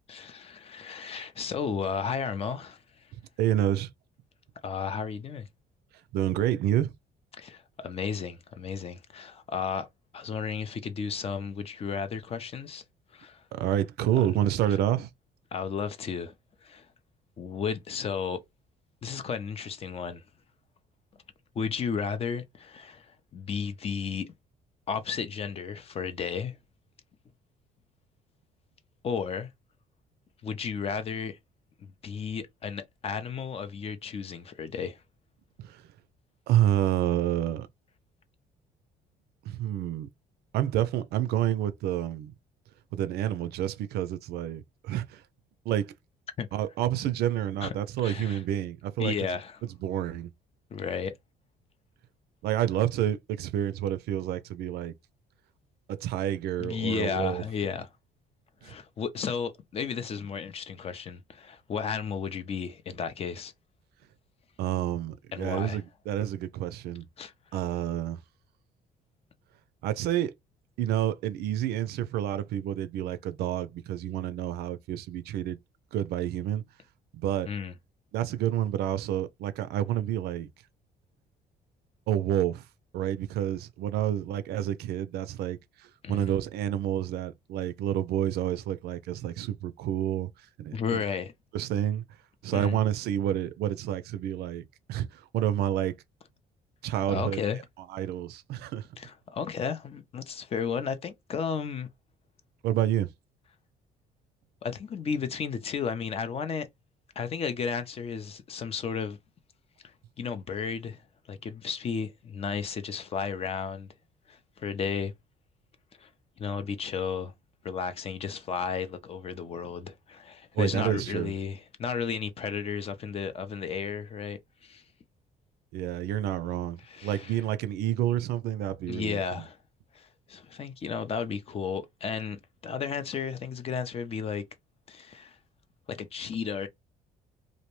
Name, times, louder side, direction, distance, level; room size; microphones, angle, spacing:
voice 1, 0.1-2.8 4.6-5.5 7.4-9.9 10.1-12.8 13.1-13.4 14.2-14.3 15.5-16.3 16.6-16.9 17.4-18.4 19.0-20.2 21.6-24.3 24.9-26.6 29.0-29.5 30.4-31.4 31.8-35.0 46.4-46.5 47.6-47.7 48.0-48.4 49.0-49.6 50.7-51.1 56.6-57.9 58.6-63.5 65.3-65.8 67.2-67.3 77.5-77.7 86.0-86.2 90.7-91.3 92.5-92.8 97.1-97.6 99.0-101.9 104.6-106.7 107.2-109.2 109.8-111.0 111.3-113.9 114.3-115.1 116.0-116.1 116.4-117.3 117.6-124.8 126.9-127.4 128.9-129.6 129.9-134.4 134.9-135.4 135.9-136.7, left 6 dB, 35° left, 0.4 m, -33 dB
voice 2, 3.4-3.9 6.1-6.9 13.5-15.1 35.6-35.8 36.5-37.7 39.4-40.1 40.5-42.3 42.9-45.2 45.7-45.9 46.5-50.3 52.4-54.9 55.9-57.4 58.6-58.7 64.6-67.0 67.5-68.2 69.8-70.3 70.8-75.6 75.9-76.6 77.1-77.5 78.1-80.5 82.1-82.7 82.9-91.0 91.5-92.0 92.4-94.6 94.9-95.9 96.8-97.4 97.9-98.9 102.6-103.1 120.5-121.3 125.7-129.5, right 11 dB, 70° right, 0.4 m, -29 dB
2.6 x 2.0 x 3.0 m
cardioid pair, 110°, 17 cm